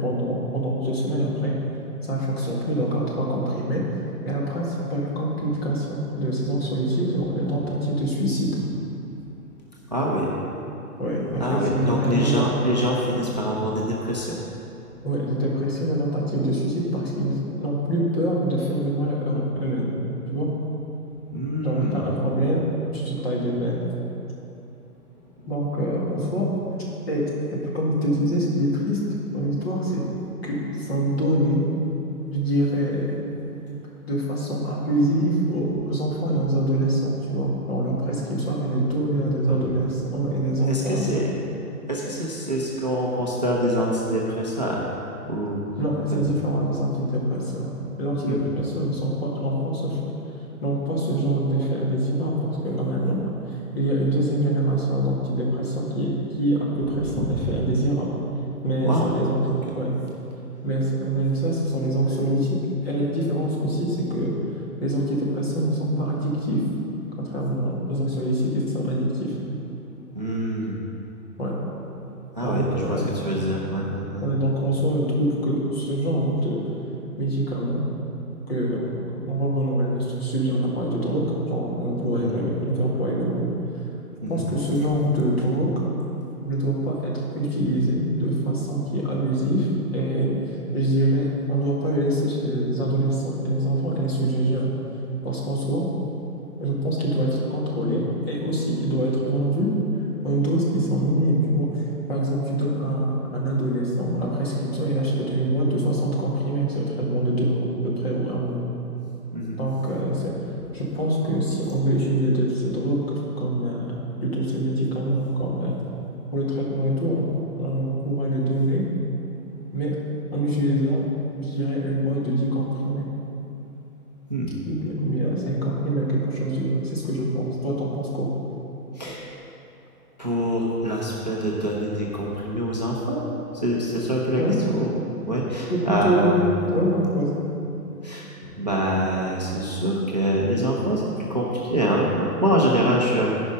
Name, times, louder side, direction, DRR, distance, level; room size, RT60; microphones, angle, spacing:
voice 1, 0.0-1.6 2.0-3.8 4.2-8.5 11.0-12.5 15.0-19.9 20.3-20.5 21.6-22.6 22.9-23.8 25.5-26.5 27.1-27.3 27.5-29.0 29.3-30.0 30.4-31.6 32.3-33.3 34.1-41.3 45.8-47.7 48.0-50.1 50.6-53.2 53.7-58.1 58.6-59.5 59.7-59.9 60.6-62.6 62.8-64.3 64.8-66.6 67.2-69.4 71.4-71.6 72.4-73.4 74.2-76.6 77.2-77.9 78.5-83.5 84.3-85.7 86.4-94.7 95.2-95.9 96.6-99.7 100.2-101.8 102.1-108.6 109.6-110.3 110.7-115.7 116.3-118.8 119.7-120.0 120.3-121.1 121.4-123.1 124.7-128.3 134.4-134.6 135.7-136.3 136.7-137.4, right 1 dB, 40° left, -4 dB, 2.1 m, -24 dB
voice 2, 9.9-10.3 11.4-14.3 21.3-22.1 39.5-39.6 40.7-41.3 41.9-44.9 45.3-45.6 46.1-46.2 48.3-48.4 57.2-57.3 58.8-59.0 59.5-59.6 70.1-70.8 72.3-74.2 82.0-82.3 84.2-84.4 109.3-109.6 124.3-124.5 129.0-129.2 130.2-133.2 133.5-134.9 135.3-136.5 138.0-138.3 138.6-141.0 141.3-143.3, equal, 30° right, -4 dB, 0.6 m, -25 dB
12.5 x 5.4 x 5.1 m, 2.8 s
hypercardioid pair, 170°, 47 cm